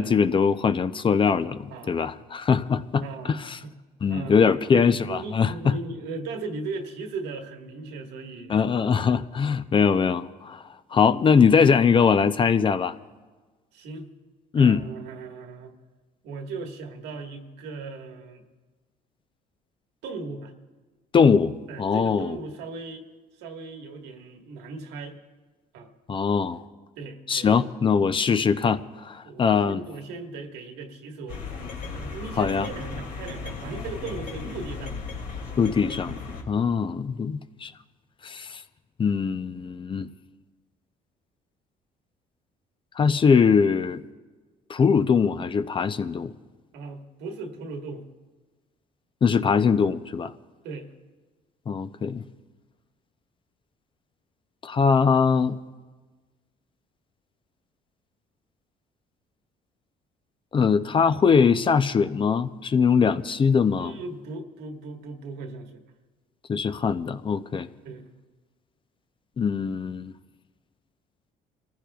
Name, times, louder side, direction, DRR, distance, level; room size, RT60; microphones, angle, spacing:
voice 1, 0.0-3.6 4.0-5.8 8.5-10.6 10.9-12.9 14.5-14.8 21.1-21.5 21.8-22.4 26.1-26.6 27.3-29.8 32.4-32.7 35.6-36.2 36.5-37.7 38.2-38.6 39.0-40.1 43.0-44.0 44.7-46.3 49.2-50.3 51.7-52.2 54.6-55.6 60.5-63.9 66.5-67.7 69.4-70.1, left 6 dB, 30° left, 12 dB, 0.5 m, -22 dB
voice 2, 1.7-2.2 3.0-3.7 4.1-8.6 13.7-14.1 14.6-15.7 16.2-18.4 20.0-20.5 21.7-23.0 23.4-25.2 25.7-26.0 26.9-27.7 29.2-35.0 46.7-48.1 50.6-50.9 63.8-65.8 67.8-68.1, right 3 dB, 85° right, 3 dB, 1.6 m, -37 dB
sound 1, 31.3-36.4, left 4 dB, 60° left, 2.4 m, -36 dB
28.0 x 15.0 x 2.3 m, 1.3 s
cardioid pair, 110°, 17 cm